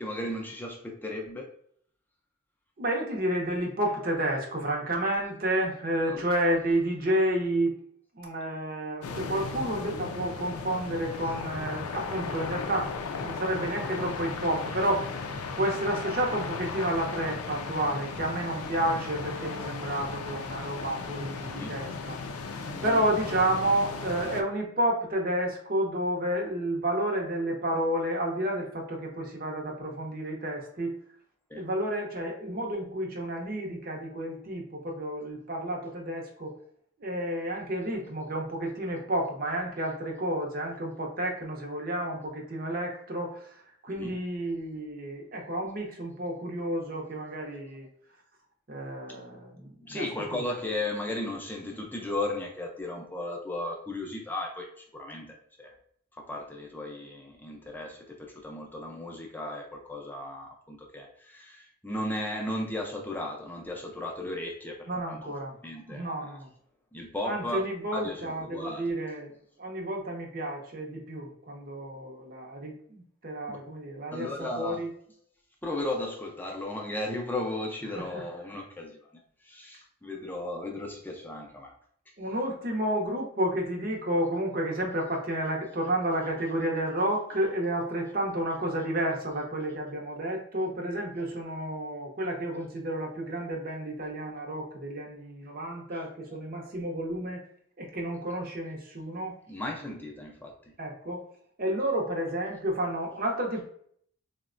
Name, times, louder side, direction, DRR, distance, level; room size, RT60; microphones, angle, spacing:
voice 1, 0.0-1.5 6.1-6.3 21.6-21.7 22.7-23.1 31.5-31.6 44.0-44.2 49.1-49.2 49.8-55.8 56.2-65.3 65.6-66.4 66.9-67.6 67.9-68.9 73.5-73.6 74.1-74.8 75.6-81.7 95.9-96.0 99.5-100.7, left 1 dB, 10° left, 1 dB, 0.4 m, -36 dB
voice 2, 2.8-7.7 8.2-12.9 13.2-15.3 15.6-22.2 22.8-31.0 31.5-36.6 37.0-43.5 43.8-47.9 48.7-50.0 50.3-50.4 64.9-65.5 65.9-66.5 67.2-69.3 69.6-74.9 78.1-78.2 82.2-97.4 97.8-99.4 100.8-101.2 101.6-103.6, right 1 dB, 40° right, 0 dB, 0.6 m, -30 dB
sound 1, 9.0-24.4, left 4 dB, 85° left, 0.4 m, -36 dB
3.8 x 2.1 x 2.4 m, 0.64 s
head